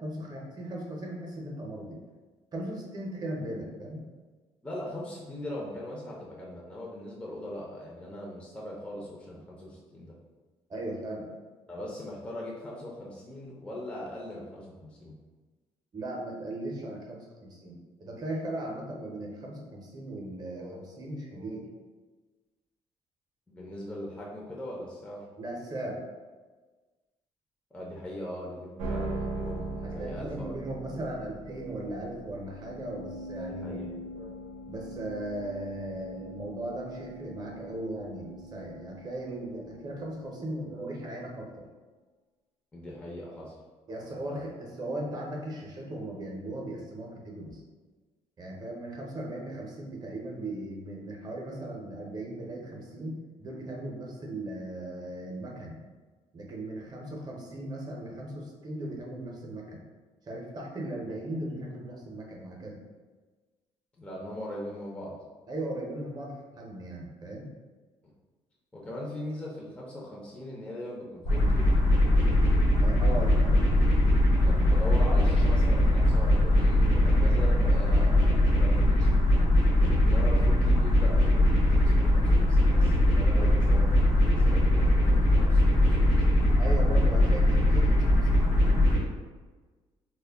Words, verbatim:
خمسة وخمسين خمسة وخمسين هتحس إن أنت مرضي، خمسة وستين أنت كده مبالغ، فاهم؟ لا لا، خمسة وستين دي لو مكان واسع هتبقى جامدة، انما بالنسبة للأوضة لا، يعني انا مستبعد خالص اوبشن خمسة وستين ده. أيوه فعلا. انا بس محتار اجيب خمسة وخمسين ولا اقل من خمسة وخمسين. لا ما تقللش عن ال خمسة وخمسين، أنت هتلاقي الفرق عامة ما بين ال خمسة وخمسين وال خمسين مش كبير. بالنسبة للحجم وكده ولا السعر؟ لا السعر. آه دي حقيقة، آه، الاتنين فعلا ما بينهم هتلاقي يعني الفرق ألف ما أو بينهم مثلا ألفين ولا ألف ولا حاجة بس دي يعني. حقيقة. بس آه، الموضوع ده مش هيفرق معاك قوي يعني في السعر، يعني هتلاقي ال... هتلاقي ال خمسة وخمسين مريحة لعينك أكتر. دي حقيقة حصل. يعني أصل هو الخ- أصل هو أنت عندك الشاشات وهم بيعملوها بيقسموها كاتيجوريز، يعني فاهم، من خمسة وأربعين ل خمسين بي- تقريبا بي... من من حوالي مثلا أربعين لغاية خمسين دول بيتعملوا بنفس ال- المكن، لكن من خمسة وخمسين مثلا ل خمسة وستين دول بيتعملوا بنفس المكن، مش عارف تحت ال أربعين دول بيتعملوا بنفس المكن وهكذا. لأنهم قريبين من بعض. ايوه قريبين من بعض في الحجم يعني، فاهم. وكمان في ميزة في الخمسة وخمسين إن هي دايما بتكون فول اتش دي. اه آه، دي حقيقة. لما بدور على شاشة مثلا خمسة وأربعين وهكذا بلاقيها فول اتش دي. إنما الفور كي بيبدأ من خمسة وخمسين بس، إنما ده مثلا بالنسبة لي خمسة وخمسين. ايوه برضه هتلاقي في كتير مش خمسين.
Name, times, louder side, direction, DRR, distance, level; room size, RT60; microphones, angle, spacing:
voice 1, 0.0-2.0 2.5-4.0 10.7-11.3 15.9-21.7 25.4-26.0 29.8-33.8 34.1-41.6 43.9-47.6 48.4-55.8 56.3-59.8 60.3-62.8 65.5-67.5 72.8-73.7 83.3-83.6 86.6-88.9, right 1 dB, 35° right, -1 dB, 0.6 m, -38 dB
voice 2, 4.6-10.1 11.7-15.2 23.5-25.2 27.7-30.4 33.5-33.8 42.7-43.5 44.2-44.4 64.0-65.1 68.7-71.7 73.0-73.3 74.4-79.3 80.0-83.9 84.2-86.4, left 1 dB, 10° left, -4 dB, 0.4 m, -40 dB
sound 1, 28.8-41.1, right 2 dB, 90° right, 0.5 m, -41 dB
sound 2, 71.3-89.0, left 1 dB, 80° left, 0.9 m, -21 dB
2.1 x 2.0 x 3.4 m, 1.3 s
cardioid pair, 115°, 12 cm